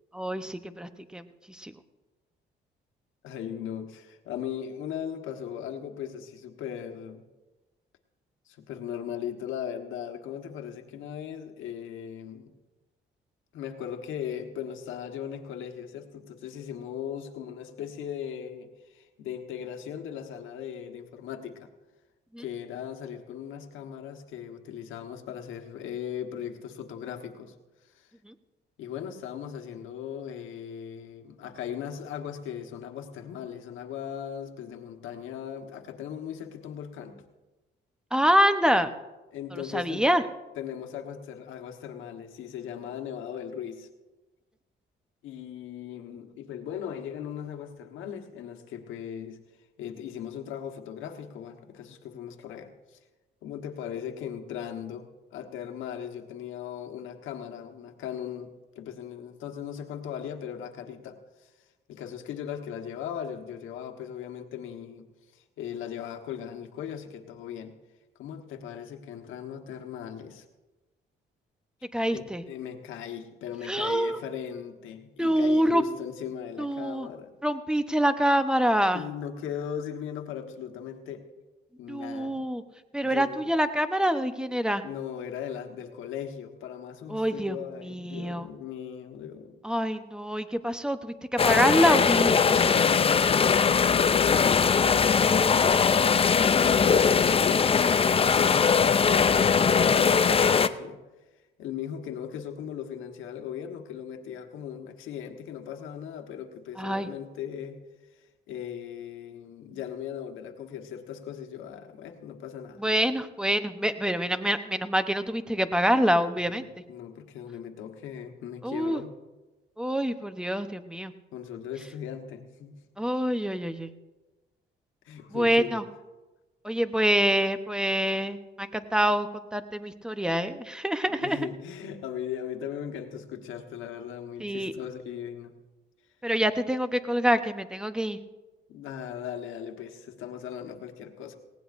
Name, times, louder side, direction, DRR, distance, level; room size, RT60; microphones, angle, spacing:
voice 1, 0.1-1.2 1.6-1.7 22.3-22.4 28.3-28.4 38.1-38.9 39.5-40.2 71.9-72.4 73.7-74.2 75.2-75.8 76.6-77.1 77.4-79.0 81.9-82.6 82.9-84.8 87.1-87.6 87.8-88.5 89.6-92.8 106.8-107.1 112.8-116.6 118.6-119.0 119.8-121.1 123.0-123.9 125.3-125.8 126.6-129.3 129.5-131.5 134.4-134.7 136.2-138.2, equal, 5° right, 10 dB, 0.9 m, -26 dB
voice 2, 3.2-7.2 8.5-12.5 13.5-21.7 22.4-27.5 27.9-28.1 28.8-37.2 39.3-40.1 40.6-43.9 45.2-49.4 49.8-53.0 53.4-58.5 58.7-61.5 61.9-65.1 65.3-67.7 68.2-70.4 72.1-77.3 78.9-81.2 81.8-82.4 83.0-83.5 84.8-89.6 92.4-95.9 96.5-101.0 101.6-107.8 108.5-112.8 116.4-119.2 121.3-122.8 125.0-125.8 131.1-135.5 138.7-141.3, left 9 dB, 85° left, 5 dB, 1.3 m, -38 dB
sound 1, 91.4-100.7, left 6 dB, 30° left, 0.5 m, -21 dB
18.5 x 17.0 x 2.6 m, 1.1 s
cardioid pair, 90°, 20 cm